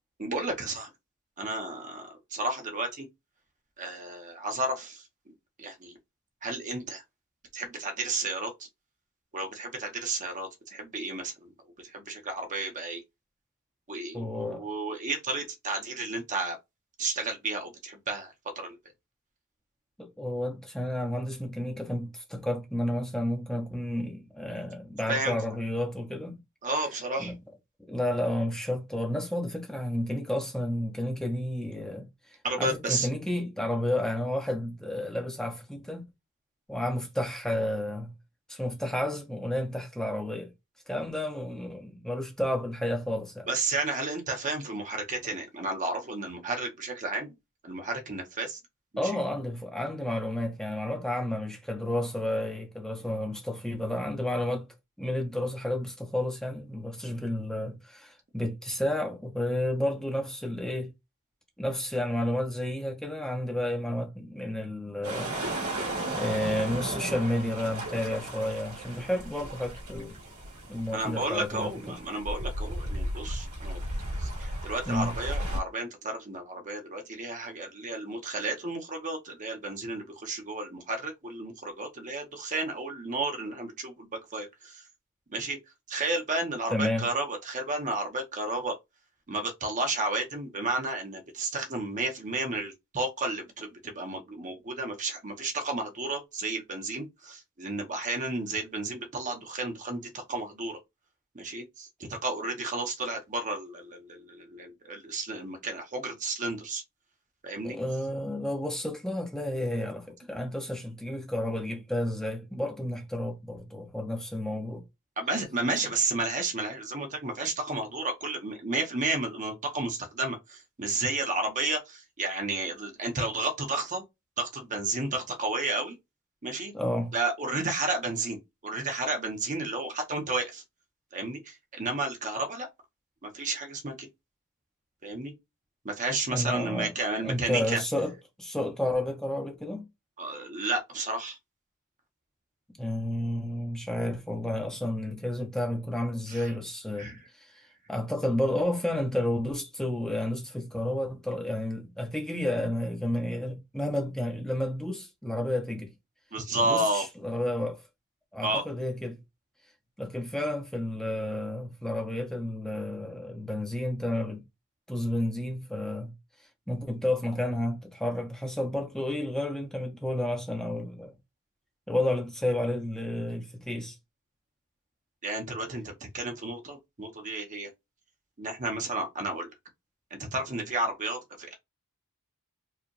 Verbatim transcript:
باقول لك يا صاحبي، أنا بصراحة دلوقتي آآ عايز أعرف يعني هل أنت بتحب تعديل السيارات؟ ولو بتحب تعديل السيارات بتحب إيه مثلًا؟ أو بتحب شكل العربية يبقى إيه؟ وإيه هو و وإيه طريقة التعديل اللي أنت بتشتغل بيها أو بتحبها الفترة اللي فاتت؟ هو أنت عشان أنا مهندس ميكانيكا فأنت افتكرت إن أنا مثلا ممكن أكون آه، بعدل فاهم ف عربيات وكده. آه بصراحة. لا لا، هو مش شرط. هو الناس واخدة فكرة عن الميكانيكا، أصلا الميكانيكا دي آه، عربيات عارف بس. ميكانيكي عربيات، يعني هو واحد آه، لابس عفريتة ومعاه مفتاح آه، اسمه مفتاح عزم ونايم تحت العربية. الكلام ده م- ملوش دعوة بالحقيقة خالص يعني. بس يعني هل أنت فاهم في المحركات؟ يعني أنا اللي أعرفه إن المحرك بشكل عام، المحرك النفاث ماشي. اه، عندي عندي معلومات، يعني معلومات عامة مش كدراسة بقى إيه، كدراسة مستفيضة. لا، عندي معلومات من الدراسة، حاجات بسيطة خالص يعني، ما بحسش بال... باتساع. وبرضه نفس الإيه، نفس يعني معلومات زيها كده. عندي بقى إيه معلومات من ال آه، من السوشيال ميديا بقى، متابع شوية عشان بحب برضه حتة أنا المواضيع بقول لك العربيات أهو وكده. ما أنا بقول لك أهو يعني بص، أنا دلوقتي مم. العربية العربية أنت تعرف إن العربية دلوقتي ليها حاجة، ليها المدخلات والمخرجات اللي هي البنزين اللي بيخش جوه المحرك، والمخرجات اللي هي الدخان أو النار اللي إحنا بنشوفه الباك فاير. ماشي. تخيل بقى إن العربية تمام. الكهرباء تخيل بقى إن العربية الكهرباء ما بتطلعش عوادم، بمعنى إنها بتستخدم مية في المية من الطاقة اللي بت- بتبقى موج- موجودة. ما فيش ما فيش طاقة مهدورة زي البنزين، لأن أحيانا زي البنزين بتطلع دخان، الدخان دي طاقة مهدورة. ماشي. دي طاقة اوريدي خلاص طلعت بره ال- ال- ال- ال- ال- السل- المكان، حجرة السلندرز. فاهمني؟ أه، لو بصيت لها هتلاقي هي هي على فكرة. يعني أنت بس عشان تجيب الكهرباء جبتها إزاي؟ برضه من احتراق، برضه هو نفس الموضوع. بس ما ماشي، بس ما لهاش ما لهاش زي ما قلت لك، ما فيهاش طاقة مهدورة. كل مية في المية من من الطاقة مستخدمة، مش زي العربية. يعني انت لو ضغطت ضغطة ضغطة بنزين، ضغطة قوية قوي، ماشي، اه. ده اوريدي حرق بنزين، اوريدي حرق بنزين اللي هو حتى وانت واقف. فاهمني؟ انما الكهرباء لا، ما فيش حاجة اسمها كده. فاهمني؟ ما فيهاش مثلا أما الميكا- أنت الميكانيكا. سقط سقط عربية كهرباء كده؟ آه، لا بصراحة. أمم، مش عارف والله أصلا الميكانيزم بتاعها بيكون عامل إزاي، بس آه، أعتقد برضه أه فعلا أنت لو دوست و- يعني دوست في الكهرباء الطر- يعني هتجري يعني كمان- مهما يعني لما تدوس العربية هتجري، ما بالظبط. تدوسش العربية واقفة. اه. أعتقد هي كده. لكن فعلا في ال- في العربيات ال- البنزين انت بتدوس بنزين فممكن تقف مكانها تتحرك بحسب برضه ايه الغير اللي انت مديهولها مثلا، او ال- الوضع اللي انت سايب عليه ال- الفتيس. يعني انت دلوقتي انت بتتكلم في نقطة، النقطة دي هي ان احنا مثلا، انا اقول لك، انت تعرف ان في عربيات في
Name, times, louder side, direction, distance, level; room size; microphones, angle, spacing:
voice 1, 0.2-0.9 1.4-3.1 3.8-5.0 5.6-6.0 6.4-7.0 7.5-8.5 9.3-11.5 11.8-13.0 13.9-16.6 17.0-18.8 25.1-25.4 26.6-27.3 32.4-33.1 43.5-47.3 47.6-48.6 49.1-49.2 70.9-73.8 74.2-84.8 85.3-85.6 85.9-88.8 89.3-100.8 101.3-106.8 107.4-107.8 115.2-124.0 124.4-126.0 126.4-126.7 127.1-128.4 128.6-130.6 131.1-132.7 133.2-134.1 135.0-135.3 135.8-137.8 140.2-141.4 146.3-146.5 147.0-147.2 156.3-157.1 158.4-158.6 175.2-177.7 178.4-179.5 180.1-181.5, right 2 dB, 35° right, 1.0 m, -32 dB
voice 2, 14.1-14.7 20.0-26.4 27.2-27.3 27.9-32.1 32.6-36.0 36.7-38.1 38.5-40.5 40.9-43.5 49.0-54.7 55.0-60.9 61.6-65.4 66.2-70.2 70.7-72.0 74.9-75.1 86.7-87.1 107.6-114.8 126.7-127.1 136.3-136.9 137.2-138.1 138.4-139.9 142.8-147.6 147.9-155.9 156.6-157.8 158.3-159.2 160.0-164.4 164.9-166.1 166.7-171.1 171.9-174.0, left 1 dB, 5° left, 0.8 m, -31 dB
sound 1, 65.0-75.6, right 1 dB, 80° right, 2.2 m, -35 dB
4.7 x 2.4 x 3.2 m
head